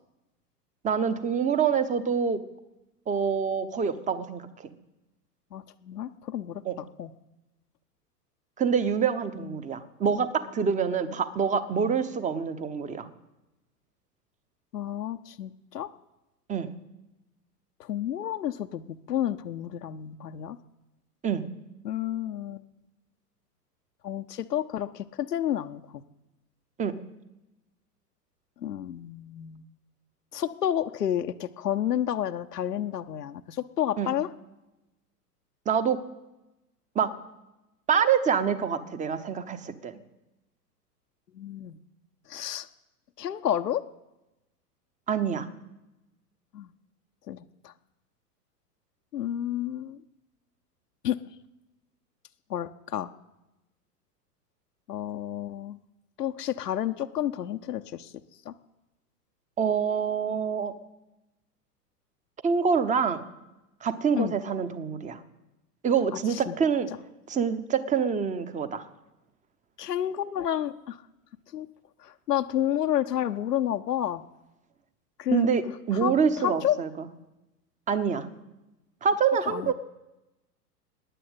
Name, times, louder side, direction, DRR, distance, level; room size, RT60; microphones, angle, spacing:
voice 1, 0.8-2.4 3.1-4.7 6.6-6.8 8.6-13.1 16.5-16.7 21.2-21.5 26.8-26.9 34.0-34.1 35.7-36.0 36.9-37.1 37.9-39.9 45.1-45.5 59.6-60.7 62.4-63.3 63.8-65.2 65.8-66.9 67.3-68.8 75.3-75.6 75.9-77.1 77.9-78.3 79.0-79.7, right 6 dB, 15° right, 13 dB, 0.9 m, -26 dB
voice 2, 5.5-6.6 7.0-7.1 9.4-9.5 14.7-15.9 17.8-20.6 21.8-22.6 24.0-25.8 28.6-29.6 30.3-34.3 41.3-41.8 42.3-42.7 43.2-43.8 46.5-46.7 47.3-47.7 49.1-50.0 51.0-51.2 52.5-53.1 54.9-55.8 56.2-58.1 58.4-58.5 64.2-64.3 66.3-66.5 69.8-71.0 71.5-71.7 72.0-74.2 75.2-75.5 75.9-76.1 76.4-76.8 79.5-79.7, left 11 dB, 75° left, 6 dB, 0.8 m, -30 dB
15.5 x 10.0 x 8.1 m, 0.99 s
figure-of-eight pair, 100°, 48 cm